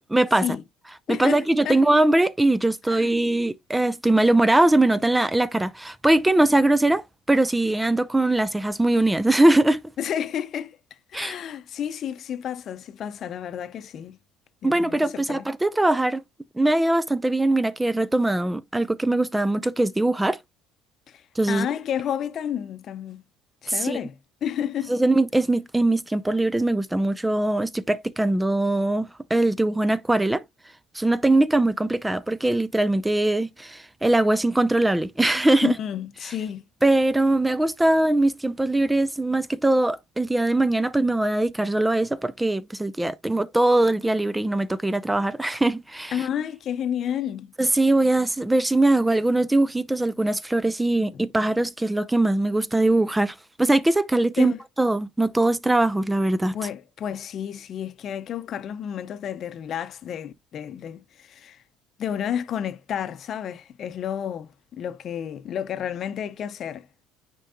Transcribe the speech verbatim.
Me pasa. Sí. Me pasa que yo tengo hambre y yo estoy, eh, estoy malhumorada, o se me nota en la, en la cara. Puede que no sea grosera, pero sí ando con las cejas muy unidas. Sí. Sí, sí, sí pasa, sí pasa, la verdad que sí. Bueno, No, no pero se pues puede. aparte de trabajar, me ha ido bastante bien. Mira que he retomado algo que me gustaba mucho, que es dibujar. Entonces, Ay, qué hobby tan, tan sí. chévere. Entonces en mi- es mi- en mis tiempos libres me gusta mucho, estoy practicando el dibujo en acuarela. Es una técnica muy complicada porque literalmente el agua es incontrolable. Mm, sí. Pero me ha gustado en mis tiempos libres, más que todo el día de mañana, pues me voy a dedicar solo a eso porque pues el día tengo todo el día libre y no me toca ir a trabajar. Ay, qué genial. Entonces sí, voy a s- ver si me hago algunos dibujitos, algunas flores y, y pájaros, que es lo que más me gusta dibujar. Pues hay que sacarle tiempo a todo, no todo es trabajo, la verdad. Pues, pues sí, sí, es que hay que buscar los momentos de, de relax, de, de, de, de uno desconectar, ¿sabes? Es lo, lo que, lo que realmente hay que hacer.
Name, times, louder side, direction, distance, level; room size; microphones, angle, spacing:
voice 1, 0.1-0.5 1.1-9.8 11.1-11.4 14.6-16.2 16.6-20.4 21.4-21.7 23.7-24.0 24.9-30.4 30.9-35.8 36.8-46.1 47.6-56.5, right 2 dB, 10° right, 0.4 m, -21 dB
voice 2, 1.1-1.9 2.9-3.1 10.0-10.8 11.1-14.2 14.6-15.4 21.1-23.2 23.6-24.1 24.4-24.9 35.6-36.6 46.1-47.5 51.1-51.2 54.4-54.6 56.5-61.6 62.0-66.9, left 9 dB, 50° left, 0.7 m, -31 dB
9.2 x 4.5 x 2.6 m
supercardioid pair, 80°, 0 cm